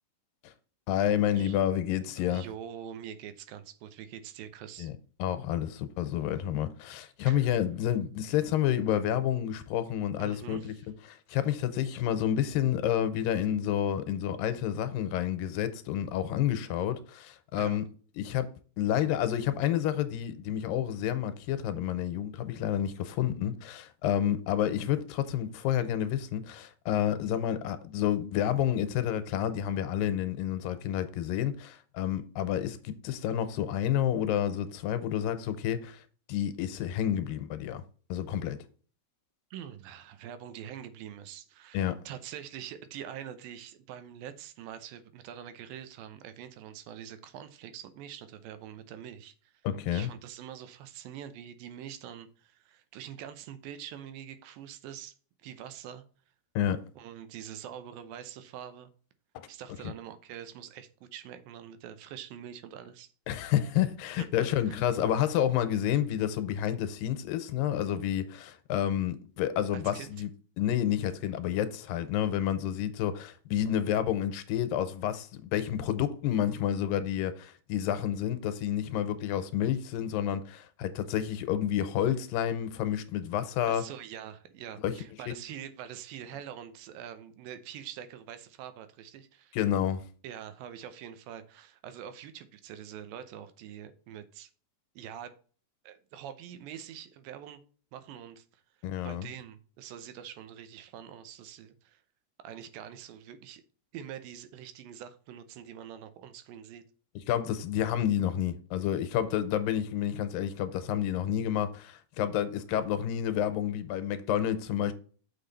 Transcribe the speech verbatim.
Hi, mein Lieber, wie geht's dir? Jo, mir geht's ganz gut. Wie geht's dir, Chris? Ja, auch alles super soweit, hör mal. Ich habe mich ja, das letzte haben wir über Werbung gesprochen und alles Mhm. Mögliche. Ich habe mich tatsächlich mal so ein bisschen äh, wieder in so, in so alte Sachen reingesetzt und auch angeschaut. Ja. Ähm, ich habe leider, also ich habe eine Sache, die, die mich auch sehr markiert hat in meiner Jugend, habe ich leider nicht gefunden. Ähm, aber ich würde trotzdem vorher gerne wissen, äh, sag mal, äh, so Werbung et cetera, klar, die haben wir alle in, den, in unserer Kindheit gesehen. Ähm, aber es, gibt es da noch so eine oder so zwei, wo du sagst, okay, die ist hängen geblieben bei dir? Also komplett. Hm, Werbung, die hängen geblieben ist. Ja. Tatsächlich die eine, die ich beim letzten Mal, als wir miteinander geredet haben, erwähnt habe, und zwar diese Cornflakes und Milchschnitte-Werbung mit der Milch. Ich Okay. fand das immer so faszinierend, wie die Milch dann durch den ganzen Bildschirm irgendwie gecruised ist, wie Wasser Ja. und diese saubere weiße Farbe. Ich dachte Okay. dann immer, okay, es muss echt gut schmecken dann mit der frischen Milch und alles. Das ist schon krass. Aber hast du auch mal gesehen, wie das so behind the scenes ist, ne? Also wie, ähm, we- also Als was Kind? die, nee, nicht als Kind, aber jetzt halt, ne? Wenn man so sieht, so wie eine Werbung entsteht, aus was, welchen Produkten manchmal sogar die, die Sachen sind, dass sie nicht mal wirklich aus Milch sind, sondern halt tatsächlich irgendwie Holzleim vermischt mit Ach Wasser, so, ja, ja. solche Weil es Geschichten. viel, weil es viel heller und ähm, eine viel stärkere weiße Farbe hat, richtig? Genau. Ja, habe ich auf jeden Fall. Also auf YouTube gibt es ja diese Leute auch, die mit, ja, äh, hobbymäßig Werbung machen und bei Ja. denen ist, das sieht das schon richtig fun aus, dass sie eigentlich gar nicht so wirklich immer die s- richtigen Sachen benutzen, die man dann auch onscreen sieht. Ich glaube, das, die haben die noch nie. Also ich glaube, da, da bin ich, bin ich ganz ehrlich, ich glaube, das haben die noch nie gemacht. Ich glaube, da, es gab noch nie eine Werbung wie bei McDonald's zum Beispiel,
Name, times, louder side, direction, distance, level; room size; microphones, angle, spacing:
voice 1, 0.9-2.4 4.8-4.9 5.2-10.7 11.1-17.8 18.2-18.5 18.8-36.0 36.3-37.8 38.1-38.6 41.7-42.0 49.6-50.1 56.6-56.9 59.4-59.5 63.3-70.3 70.6-83.8 84.8-84.9 89.5-90.0 98.8-99.3 107.3-114.9, left 10 dB, 90° left, 2.4 m, -29 dB
voice 2, 2.2-4.9 7.2-7.5 10.2-10.9 17.6-17.8 39.5-49.6 49.9-55.1 55.4-56.0 57.0-58.9 59.5-63.1 64.7-64.8 69.7-70.1 83.7-89.6 90.2-94.5 95.0-95.3 95.8-97.6 97.9-98.6 99.0-102.0 102.4-103.6 103.9-106.8, right 9 dB, 85° right, 2.5 m, -44 dB
6.7 x 5.8 x 4.1 m
omnidirectional pair, 4.1 m